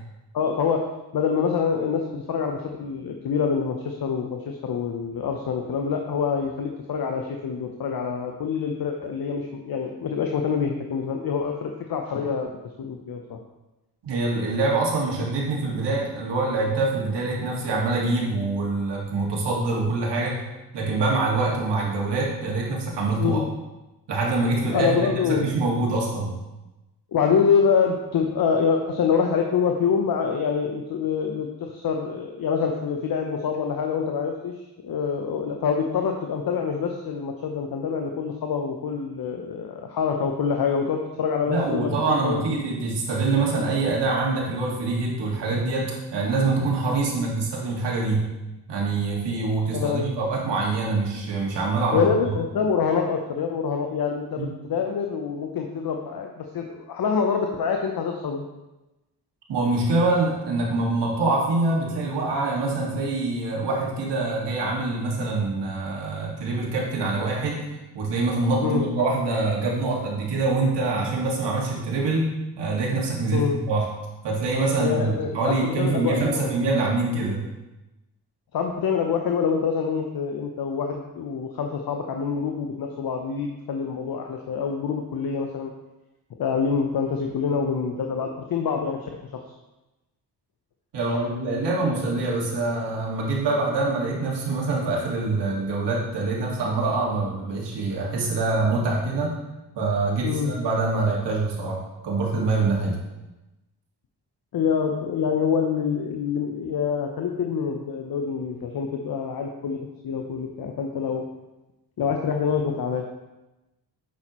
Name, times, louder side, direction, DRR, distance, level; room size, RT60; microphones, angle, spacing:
voice 1, 0.3-0.8 1.1-12.5 12.8-13.4 23.2-23.5 24.7-25.5 27.1-34.6 34.8-42.7 49.7-50.0 51.9-58.5 68.6-68.9 73.3-73.6 74.8-76.4 78.5-85.7 86.4-89.4 100.2-100.5 104.5-111.3 112.0-113.0, left 6 dB, 60° left, 3 dB, 0.8 m, -26 dB
voice 2, 14.0-20.4 20.7-23.4 24.1-26.3 41.5-48.2 48.7-52.3 54.4-54.5 59.5-67.7 67.9-73.9 74.2-77.4 90.9-99.4 99.8-103.0, right 3 dB, 80° right, -3 dB, 1.9 m, -25 dB
8.3 x 6.4 x 3.0 m, 1.0 s
cardioid pair, 75°, 41 cm